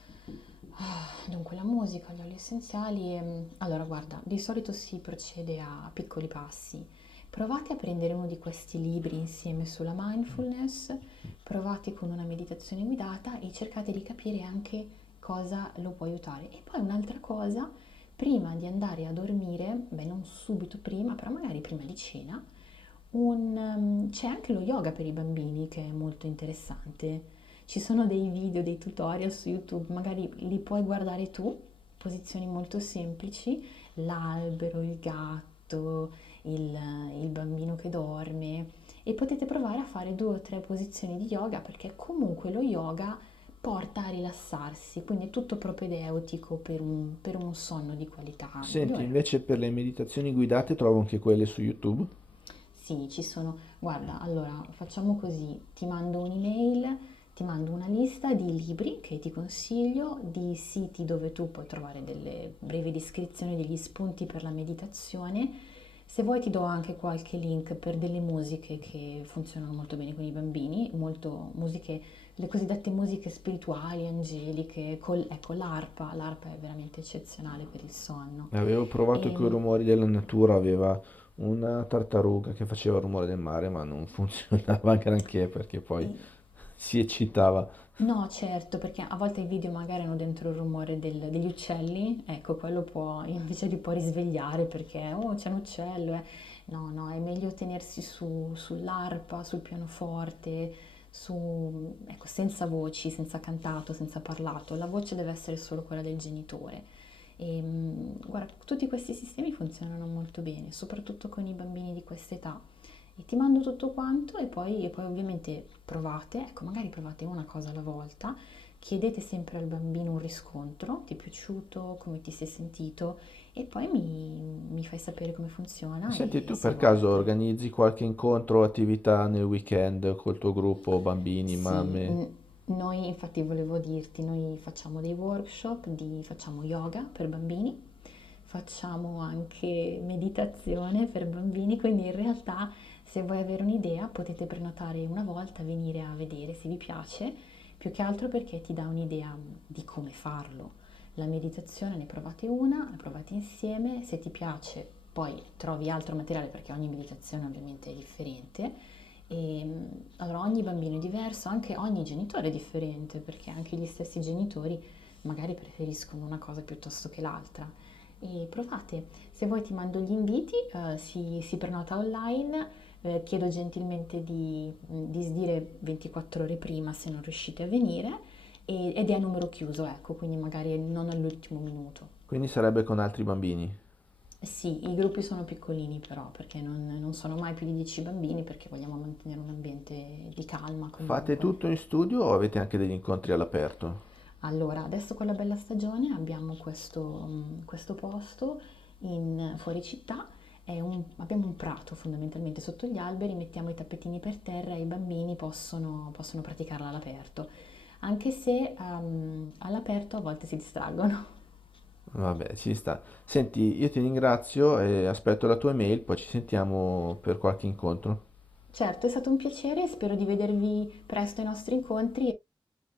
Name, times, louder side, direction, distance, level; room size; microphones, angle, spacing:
voice 1, 0.8-4.9 5.2-5.9 6.2-6.5 6.7-6.8 7.4-8.3 8.7-11.0 11.5-12.4 12.7-13.5 13.8-14.8 15.3-16.5 16.7-17.7 18.2-20.2 20.5-20.7 20.9-22.4 23.1-26.5 27.0-27.2 27.7-31.5 32.0-33.1 33.5-33.6 34.0-35.4 35.7-36.1 36.4-38.7 39.1-41.6 42.1-43.2 43.6-44.8 45.1-46.2 46.5-49.1 52.9-53.5 53.8-54.6 55.0-55.5 55.8-57.0 57.4-64.1 64.4-64.8 65.1-65.5 66.2-72.0 72.4-73.2 73.5-76.9 77.4-77.7 78.1-78.5 79.1-79.5 86.0-86.2 88.0-96.2 96.7-100.7 101.3-101.9 102.4-106.7 107.4-110.7 110.9-111.0 111.4-112.0 112.4-112.6 113.3-115.6 115.9-118.3 118.9-121.0 121.5-122.2 122.6-123.1 123.6-124.9 125.2-125.5 125.8-127.3 131.7-132.3 132.7-134.6 134.8-137.7 138.7-142.7 143.2-144.1 144.4-147.3 148.0-149.5 150.0-150.6 151.2-151.5 151.8-154.1 154.4-154.7 155.2-155.4 155.6-157.0 157.3-158.7 159.3-159.9 160.2-163.1 163.5-163.9 164.2-164.8 165.2-167.7 168.2-169.0 169.4-172.6 173.0-176.0 176.3-178.2 178.7-180.0 180.2-181.9 184.6-186.3 186.5-188.4 188.7-191.5 194.4-198.6 199.0-200.2 200.7-201.0 201.3-201.8 202.0-203.7 204.0-206.4 206.7-207.4 208.0-211.2 218.8-220.9 221.1-222.3, left 4 dB, 75° left, 1.0 m, -33 dB
voice 2, 48.6-52.1 78.5-86.3 86.8-88.1 126.1-132.2 182.3-183.7 191.1-194.0 212.1-218.2, left 2 dB, 20° left, 0.5 m, -27 dB
6.7 x 3.3 x 2.3 m
wide cardioid pair, 115°, 9 cm